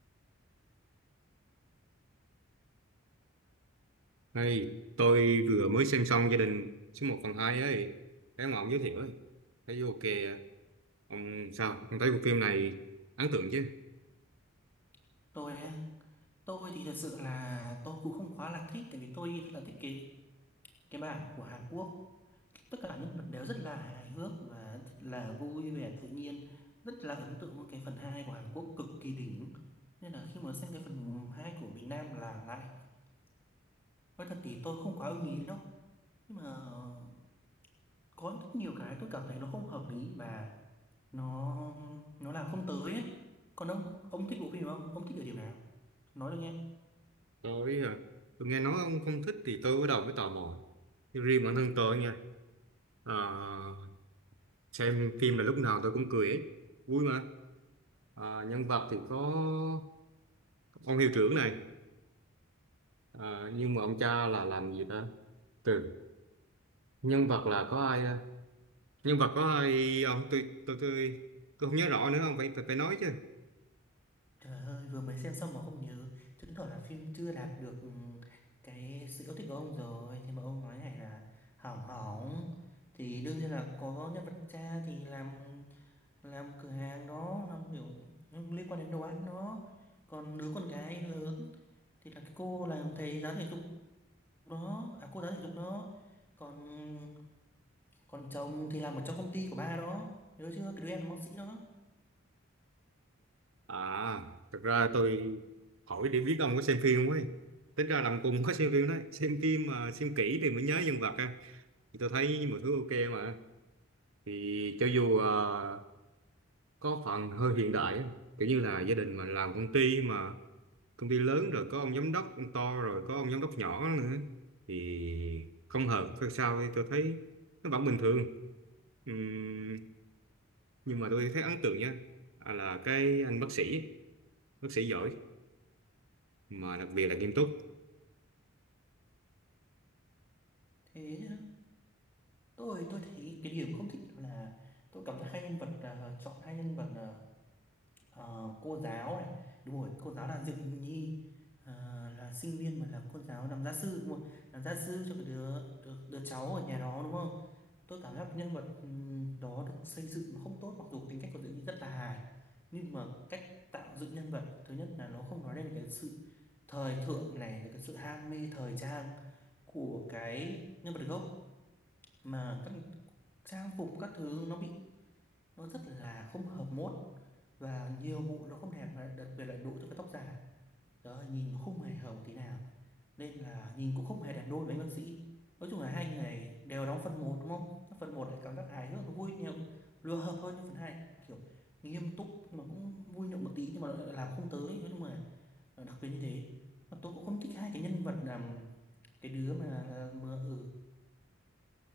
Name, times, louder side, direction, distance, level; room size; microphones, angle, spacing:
voice 1, 4.3-8.0 8.4-9.2 9.7-10.4 11.1-12.8 13.2-13.8 47.4-48.0 48.4-50.6 51.1-52.2 53.1-53.9 54.7-56.5 56.9-57.3 58.2-59.9 60.8-61.7 63.1-65.2 65.6-65.9 67.0-68.2 69.0-71.2 71.6-73.2 103.7-105.5 105.9-107.3 107.8-111.6 111.9-113.4 114.3-115.8 116.8-120.4 121.0-124.3 124.7-127.2 127.6-128.3 129.1-129.9 130.9-132.0 132.4-133.9 134.6-135.2 136.5-137.6, right 3 dB, 85° right, 1.3 m, -31 dB
voice 2, 15.3-15.8 16.5-20.1 20.9-22.0 22.7-29.6 30.0-32.7 34.2-35.7 36.3-37.2 38.2-40.5 41.1-43.1 43.6-45.6 46.1-46.6 74.4-82.6 82.9-85.9 86.2-89.7 90.1-91.5 92.0-93.6 94.4-95.9 96.4-97.1 98.1-101.7 140.9-141.4 142.6-144.6 144.9-147.2 148.1-151.2 151.6-157.4 157.9-162.2 162.7-166.2 166.7-171.3 172.2-172.9 173.4-174.8 175.6-177.1 177.6-180.4 181.0-182.6 183.2-185.2 185.6-189.7 190.0-191.4 191.8-195.3 195.8-196.5 196.9-198.7 199.2-200.7, equal, 10° left, 3.2 m, -42 dB
26.5 x 14.0 x 8.1 m
head